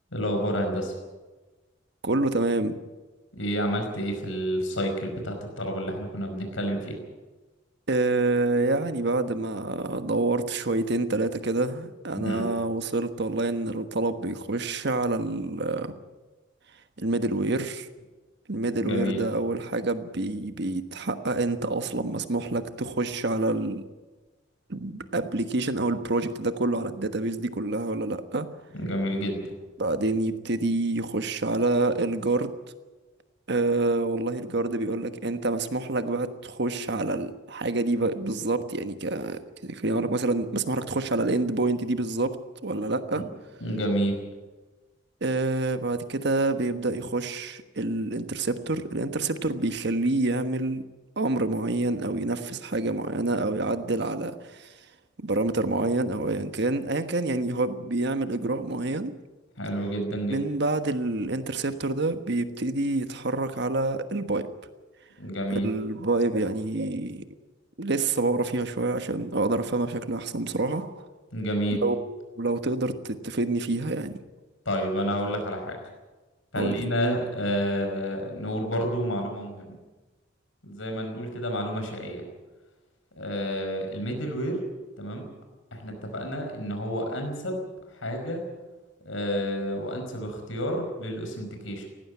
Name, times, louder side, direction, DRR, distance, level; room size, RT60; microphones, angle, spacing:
voice 1, 0.1-1.0 3.4-7.0 12.1-12.5 18.8-19.2 28.7-29.5 43.2-43.3 43.6-44.2 59.6-60.4 65.2-65.7 71.3-71.8 74.6-75.8 76.5-79.6 80.6-82.2 83.2-84.6 85.0-85.3 85.7-87.6 87.9-88.4 89.0-91.9, equal, 90° left, 4 dB, 5.1 m, -29 dB
voice 2, 2.0-2.8 7.9-15.9 17.0-17.9 18.5-23.8 24.7-28.5 29.8-32.5 33.5-42.3 42.6-43.2 45.2-50.8 51.2-54.7 55.2-59.1 60.3-64.5 65.6-67.2 67.8-71.1 71.8-72.0 72.4-74.1 76.5-76.7, right 2 dB, 60° right, 9 dB, 1.3 m, -27 dB
18.0 x 15.5 x 9.4 m, 1.2 s
head